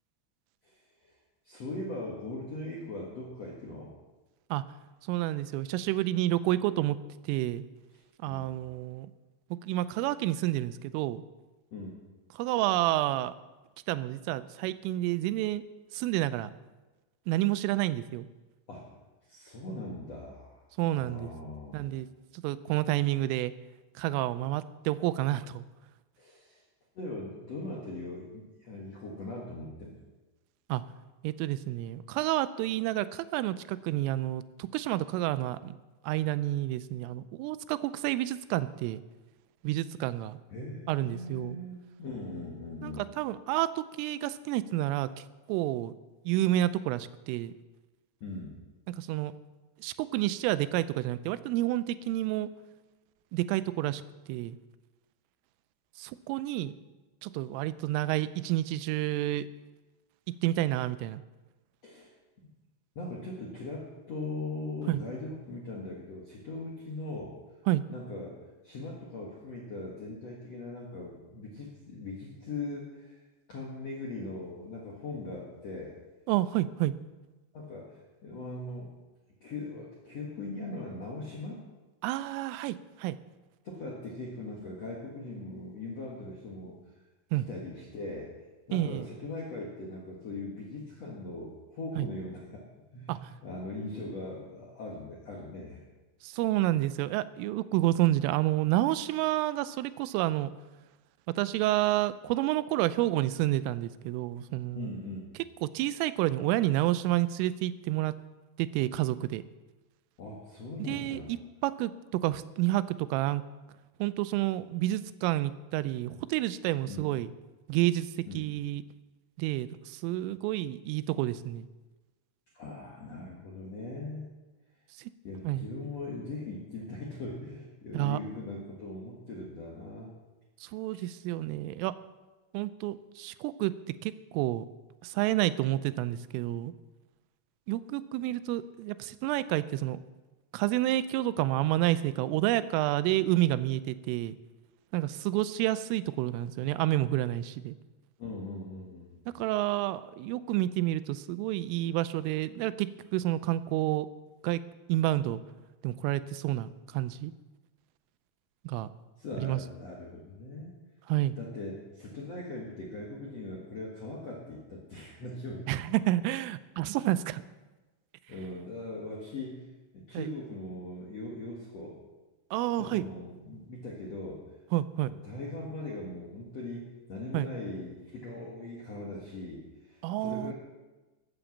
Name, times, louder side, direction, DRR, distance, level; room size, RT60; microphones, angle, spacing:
voice 1, 0.6-1.2 1.4-3.9 8.2-8.5 11.7-12.0 18.7-18.9 19.3-20.6 21.0-21.9 26.2-26.6 26.9-29.9 40.5-43.1 48.2-48.6 61.8-62.1 62.9-67.3 67.9-68.4 68.6-73.2 73.5-75.9 77.5-78.9 79.4-81.6 83.6-86.8 87.5-88.3 88.7-92.7 92.9-95.8 104.7-105.3 110.2-111.3 116.9-117.1 118.2-118.5 122.5-124.3 125.2-130.2 130.9-131.1 148.2-149.2 159.2-160.7 161.3-165.7 168.3-172.0 172.8-174.4 175.0-180.5, left 2 dB, 70° left, -2 dB, 1.5 m, -40 dB
voice 2, 5.0-7.0 7.3-7.6 8.2-9.1 9.6-11.2 12.3-13.3 13.9-15.6 15.9-16.5 17.3-18.3 20.8-21.3 21.7-22.1 22.3-23.5 24.0-25.7 30.7-30.8 31.2-35.8 36.0-39.0 39.6-40.4 40.9-41.6 42.8-45.9 46.3-47.5 48.9-49.3 49.8-52.5 53.3-54.6 56.0-56.7 57.2-59.5 60.4-61.2 64.9-65.0 67.7-67.8 76.3-76.9 82.0-83.2 87.3-87.5 88.7-89.1 92.0-92.1 93.1-93.3 96.2-100.5 101.4-104.9 105.6-108.1 108.6-109.4 110.8-111.4 111.6-113.4 114.0-117.3 117.7-118.8 119.4-121.7 125.0-125.1 125.4-125.7 127.9-128.2 130.6-131.9 132.5-133.7 134.0-134.7 135.0-136.7 137.7-140.0 140.5-144.4 144.9-147.8 149.4-154.1 154.4-154.6 154.9-155.4 155.8-157.3 158.6-158.9 159.4-159.6 161.1-161.4 165.7-167.4 170.1-170.3 172.5-173.0 174.7-175.1 177.3-177.5 180.0-180.5, right 15 dB, 90° right, 15 dB, 3.2 m, -29 dB
14.0 x 7.9 x 7.2 m, 1.2 s
omnidirectional pair, 5.7 m